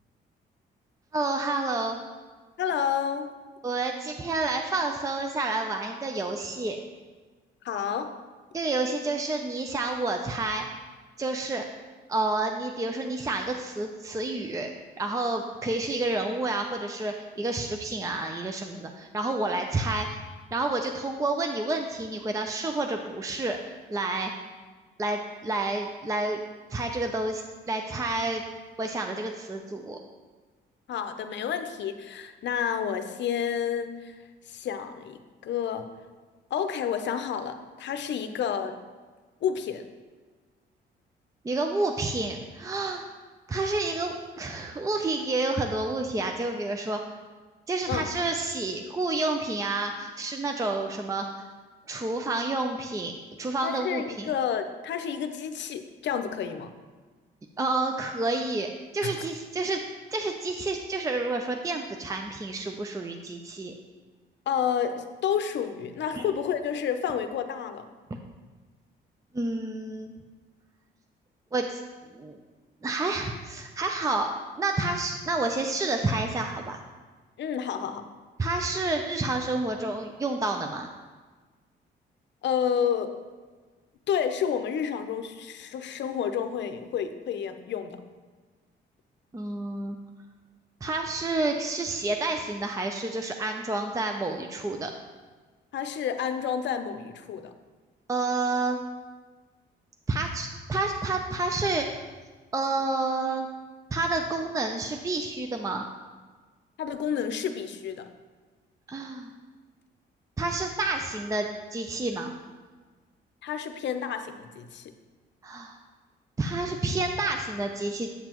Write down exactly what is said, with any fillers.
h e l l o h e l l o Hello，我们今天来放松下来玩一个游戏。好，这个游戏就是你想我猜，就是呃，你比如说你想一个词词语，然后可以是一个人物呀，或者是一个食品啊，一个什么的，然后我来猜，然后我就通过问你问题，你回答是或者不是，来来来来猜这个东西，来猜我想的这个词组。好的，没问题。那我先想一个，OK，我想好了，它是一个物品。一个物品啊，它是一个物品，也有很多物品啊，就比如说，就是它嗯，是洗护用品啊，是那种什么厨房用品、厨房的物它是一品，个，它是一个机器，这样子可以吗？呃，可以，就是机，就是就是机器，就是如果说电子产品属不属于机器？呃，都属于。那会不会就是范围过大了？嗯，我还还好，那它是，那我先试着猜一下，好吧？嗯，好好好。它是日常生活中用到的吗？呃，对，是我们日常中生生活中会会会用用的。嗯，它是是携带型的，还是就是安装在某一处的？它是安装在某一处的。呃，它它它它是呃，它的功能是必须的吗？它的功能是必须的。它是大型的机器吗？它是偏大型的机器。它是偏大型的机器，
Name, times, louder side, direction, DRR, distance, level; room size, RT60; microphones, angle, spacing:
voice 1, 1.1-2.0 3.6-6.8 8.5-10.8 11.2-11.6 12.1-14.7 15.0-20.2 20.5-24.3 25.0-26.4 26.7-28.4 28.8-30.0 41.4-43.0 43.5-47.0 47.7-51.5 51.9-53.1 53.4-54.3 57.6-59.8 60.1-63.7 66.2-66.3 69.3-70.2 71.5-71.8 72.1-72.4 72.8-74.3 74.6-76.8 78.4-80.9 89.3-90.0 90.8-94.9 98.1-98.8 100.1-101.9 102.5-103.5 103.9-105.9 108.9-109.3 110.4-112.4 115.4-115.8 116.4-118.1, right 2 dB, 15° right, 4 dB, 0.5 m, -29 dB
voice 2, 2.6-3.3 7.6-8.1 30.9-34.1 34.5-35.9 36.5-38.8 39.4-39.8 47.9-48.1 53.6-56.7 59.0-59.1 64.5-67.9 77.4-78.0 82.4-83.1 84.1-88.0 95.7-97.5 106.8-108.1 113.4-114.9, left 8 dB, 65° left, 9 dB, 0.6 m, -30 dB
7.9 x 7.4 x 3.0 m, 1.4 s
cardioid pair, 90°, 20 cm